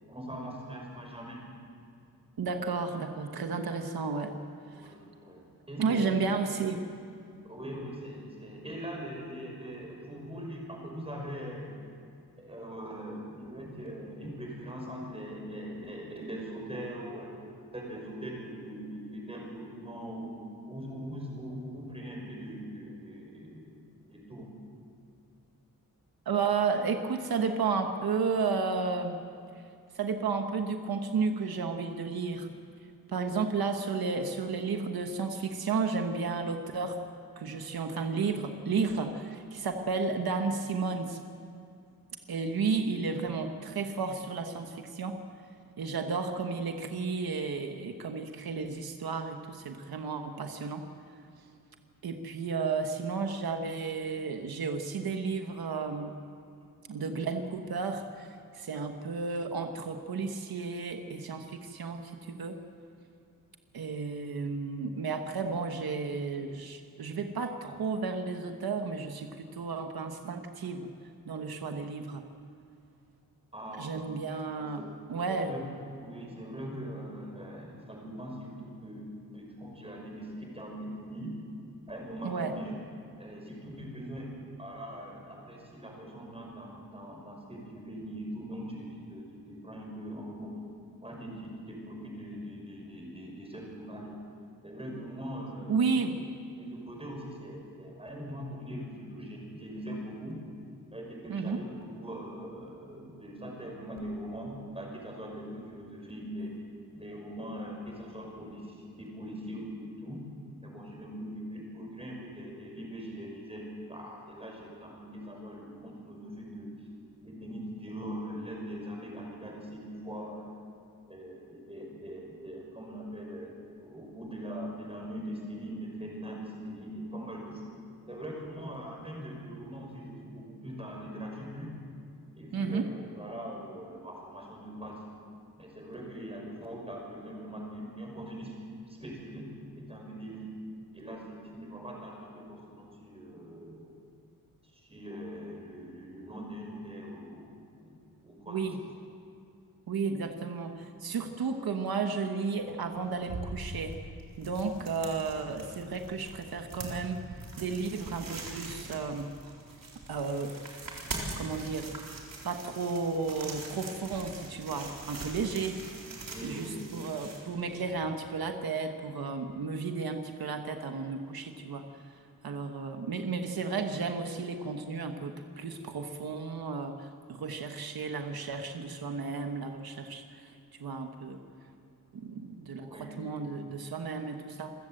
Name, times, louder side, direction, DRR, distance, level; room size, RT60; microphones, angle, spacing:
voice 1, 0.1-1.4 4.7-6.1 7.4-11.8 12.4-17.3 17.7-20.4 20.7-23.6 24.0-24.5 33.2-33.4 73.5-74.1 74.5-74.9 75.3-75.7 76.0-81.4 81.9-82.8 83.2-90.6 91.0-94.3 94.6-95.8 96.2-96.3 96.6-100.4 100.9-106.5 106.9-110.3 110.6-116.9 117.2-120.5 121.0-127.6 128.1-131.7 132.3-135.0 135.6-138.5 138.9-140.6 140.9-144.0 144.7-148.0 148.2-148.7 166.3-166.9 182.8-183.4, equal, 15° right, -1 dB, 5.9 m, -41 dB
voice 2, 2.4-4.4 4.7-4.9 5.8-6.8 26.2-29.2 29.9-32.5 33.1-37.0 37.4-41.2 42.3-45.2 45.8-50.9 52.0-56.1 56.9-62.6 63.7-70.9 71.2-72.2 73.8-74.8 75.1-75.5 82.2-82.5 95.7-96.2 101.3-101.6 132.5-132.9 148.5-148.8 149.9-154.0 154.4-157.2 157.6-159.3 160.1-160.6 161.4-161.9 162.4-165.8 166.4-171.9 172.4-180.5 180.8-181.4 182.1-184.7, right 4 dB, 85° right, 5 dB, 1.3 m, -33 dB
sound 1, 152.9-168.1, right 3 dB, 70° right, 3.9 m, -43 dB
27.5 x 15.5 x 7.9 m, 2.5 s
wide cardioid pair, 130°, 36 cm